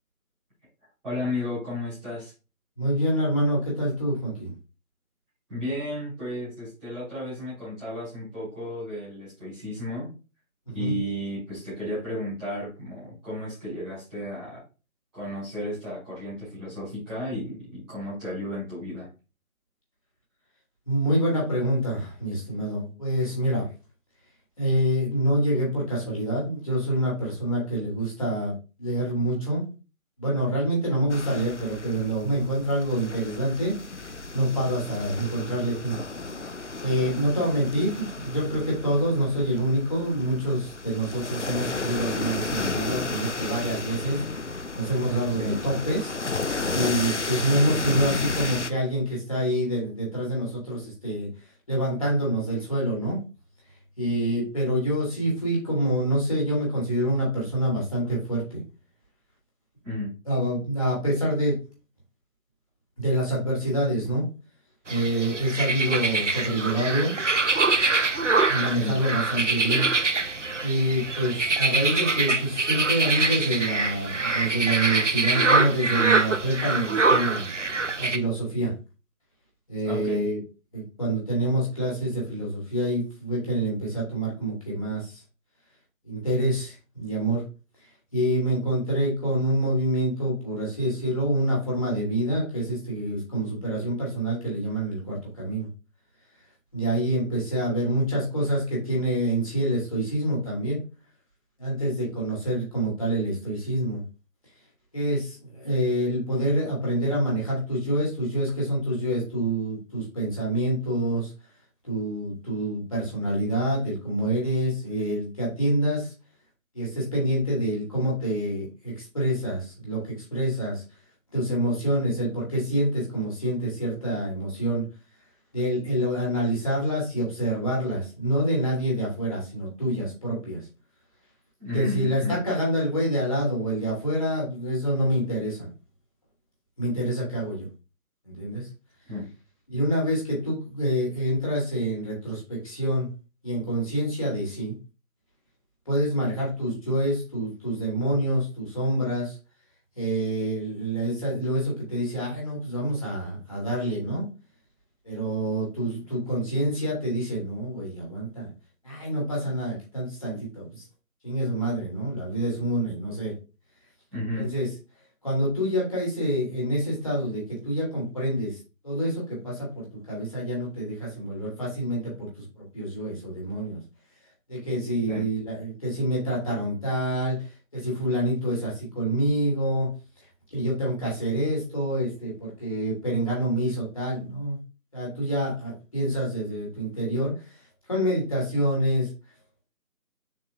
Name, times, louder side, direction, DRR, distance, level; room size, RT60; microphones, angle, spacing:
voice 1, 1.0-2.3 5.5-10.1 10.7-14.6 15.1-19.1 45.4-45.6 59.8-60.1 68.7-69.0 79.8-80.2 131.6-132.4 139.1-139.2 164.1-164.5 175.1-175.2, left 1 dB, ahead, -19 dB, 3.1 m, -33 dB
voice 2, 2.8-4.5 10.7-10.9 20.9-23.7 24.6-28.5 28.8-29.6 30.2-36.0 36.8-44.2 44.8-46.1 46.4-51.3 51.7-53.2 54.0-58.6 60.3-61.6 63.0-64.3 64.9-67.1 68.5-69.8 70.6-77.5 78.0-78.7 79.7-80.4 80.7-85.2 86.0-87.4 88.1-95.7 96.7-100.8 101.6-104.0 104.9-111.3 111.8-116.1 116.7-120.0 120.3-120.8 121.3-124.8 125.5-130.7 131.7-135.7 136.8-137.7 138.2-138.7 139.7-143.1 143.4-144.7 145.9-149.4 150.0-154.2 155.0-158.5 158.8-160.8 161.2-163.3 164.3-164.7 165.2-168.6 168.8-172.3 172.6-173.8 174.5-177.4 177.7-179.9 180.5-184.6 184.9-187.6 187.9-189.1, right 1 dB, 25° left, -4 dB, 3.0 m, -26 dB
sound 1, 31.1-48.7, left 3 dB, 55° left, 0.6 m, -33 dB
sound 2, 64.9-78.2, right 3 dB, 55° right, 0.8 m, -24 dB
7.3 x 5.4 x 2.5 m, 0.32 s
figure-of-eight pair, 175°, 44 cm